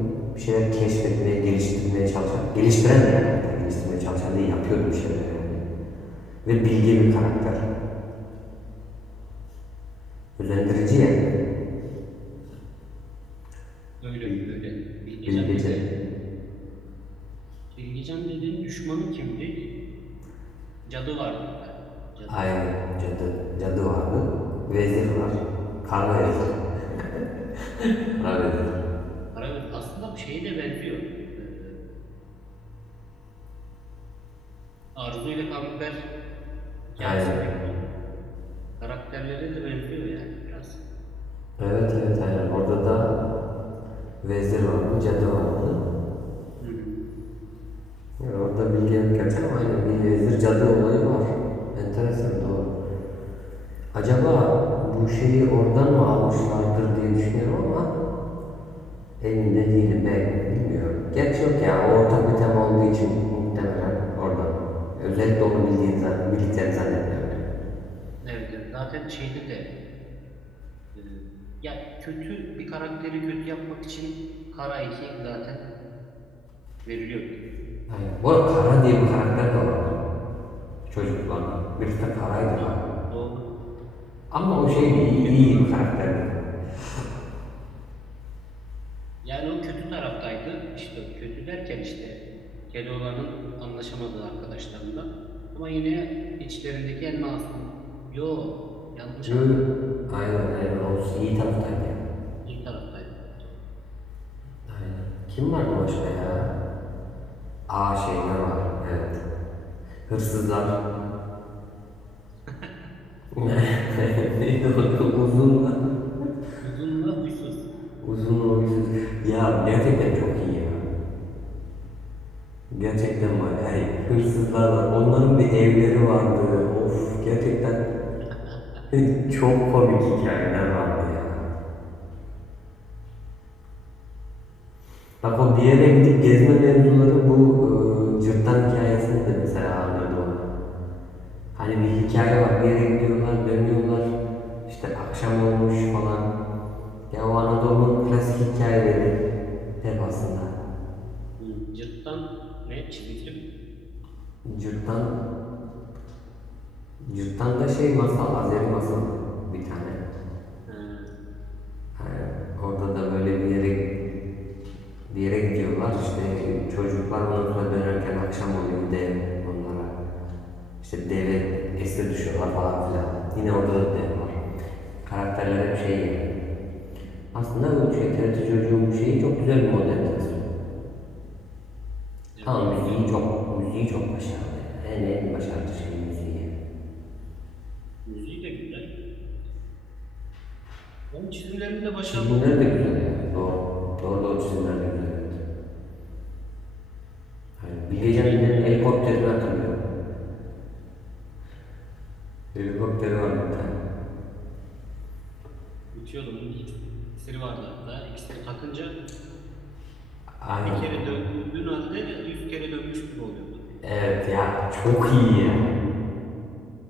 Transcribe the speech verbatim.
bir şeyler keşfetmeye, geliştirmeye çalışan, geliştiren bir karakter, geliştirmeye çalışan değil, yapıyordu bir şeyler yani. Ve bilge bir karakter. Özendirici yani. Öyle öyle. Bilgecan Bilgecan. Bilgecan dediğin düşmanı kimdi? Cadı vardı. Cadı. Aynen, cadı. Cadı vardı. Vezir var. Kara vezir. Kara vezir. Kara vezir. Aslında şeye de benziyor. Arzu ile karakter karakterlere de benziyor yani biraz. Evet evet aynen. Orada da vezir vardı, cadı vardı. Hı hı. Yani orada bilgi yok gerçekten ama aynen bir vezir cadı olayı var. Enteresan, doğru. Acaba bu şeyi oradan mı almışlardır diye düşünüyorum ama emin de değilim, ben bilmiyorum. Gerçi yok ya, o ortak bir tema olduğu için muhtemelen oradan. Özellikle onu bildiğini zaten, bildiklerini zannetmiyorum. Evet, evet, zaten şeyde de e, ya kötü bir karakteri kötü yapmak için kara iki zaten veriliyor. Aynen. Bu arada Kara diye bir karakter de var. Çocuklarla. Birisi de Kara'ydı. Doğru. Ama o şey iyi, iyi bir karakterdi. Yani o kötü taraftaydı. İşte kötü derken işte Keloğlan'ın anlaşamadığı arkadaşlarında. Ama yine içlerindeki en masum. Yo, yanlış. Yo, aynen aynen. O iyi taraftaydı yani. İyi taraftaydı. Aynen. Kim vardı başka ya? Aa şeyler var. Evet. Hırsızlar. Neydi o? Uzunla. Uzunla huysuz. Uzunla huysuz. Ya gerçekten çok iyi ya. Gerçekten var. Yani hırsızlar var. Onların bir evleri vardı. Of gerçekten çok komik hikayeler vardı ya. Bak o bir yere gidip gezme mevzuları bu e, cırttan hikayesini de mesela anladım onu. Hani bir hikaye var, bir yere gidiyorlar, dönüyorlar, işte akşam olmuş falan. Ya o Anadolu'nun klasik hikayeleri hep aslında. Cırttan ne? Çizgi film? Cırttan... Cırttan da şey masal, Azeri masal bir tane. Hmm. Yani orada da böyle bir yere bir yere gidiyorlar, işte çocuklar onunla dönerken akşam oluyor, dev onlara. İşte deve esir düşüyorlar falan filan. Yine orada da dev var. Karakterler hep şey yani. Aslında bu şey, T R T Çocuğun şeyi çok güzel bir modernizasyon. Tamam, müziği çok, müziği çok başarılı. En en başarılı şey müziği. Müziği de güzel. Onun çizimleri de başarılı. Çizimleri de güzel yani, doğru. Doğru doğru çizimler de güzel. Yani Bilgecan'ın helikopterini hatırlıyorum. Helikopteri var bir tane. Bitiyordu, bunun iksiri vardı hatta. İksiri takınca aynen. Bir kere döndüğün halde yüz kere dönmüş gibi oluyordu. Evet ya, çok iyi ya.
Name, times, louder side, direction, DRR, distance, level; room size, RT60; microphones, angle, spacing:
voice 1, 0.4-5.6 6.5-7.6 10.4-11.2 14.2-14.4 15.3-15.6 22.3-22.7 23.0-24.3 24.7-25.3 25.8-26.4 26.7-27.2 27.5-28.6 37.0-37.3 41.6-43.3 44.2-45.8 48.2-51.3 51.7-52.7 53.9-54.5 54.8-57.9 59.2-64.5 65.0-67.4 77.9-79.9 80.9-82.8 84.3-86.2 86.7-87.0 99.3-99.6 100.1-101.9 104.7-106.5 107.7-109.0 110.1-110.7 113.3-116.7 118.0-120.8 122.7-127.8 128.9-131.4 135.2-140.4 141.6-144.1 144.8-146.3 147.1-149.1 149.8-150.5 154.4-155.1 157.0-159.1 159.5-160.0 162.0-162.3 162.6-163.8 165.1-169.9 170.9-173.1 173.3-174.3 174.6-174.7 175.1-176.3 177.3-180.4 182.4-186.5 190.7-190.8 192.1-193.6 194.0-195.2 197.6-199.8 202.5-203.8 210.4-210.8 213.8-215.7, left 2 dB, 60° left, -11 dB, 4.1 m, -21 dB
voice 2, 14.0-14.7 15.1-15.8 17.8-19.7 20.9-21.7 22.2-22.4 26.2-26.6 29.3-31.0 31.3-32.0 35.0-36.1 36.9-37.8 38.8-40.8 46.6-47.0 68.2-69.7 70.9-71.2 71.6-74.2 74.5-75.6 76.9-77.4 82.5-82.7 83.1-83.4 84.7-85.8 89.2-92.2 92.7-95.1 95.5-96.1 96.4-97.7 98.1-98.6 99.0-99.6 102.5-103.6 112.5-112.9 116.6-117.6 128.3-128.8 151.4-152.3 152.7-153.4 160.7-161.1 177.0-177.1 182.4-183.0 188.1-188.9 191.1-192.6 193.1-193.3 197.9-198.7 203.2-203.5 205.9-206.7 207.2-208.9 210.6-213.5, right 3 dB, 70° right, 1 dB, 1.8 m, -33 dB
25.0 x 13.5 x 3.1 m, 2.6 s
cardioid pair, 90°, 0 cm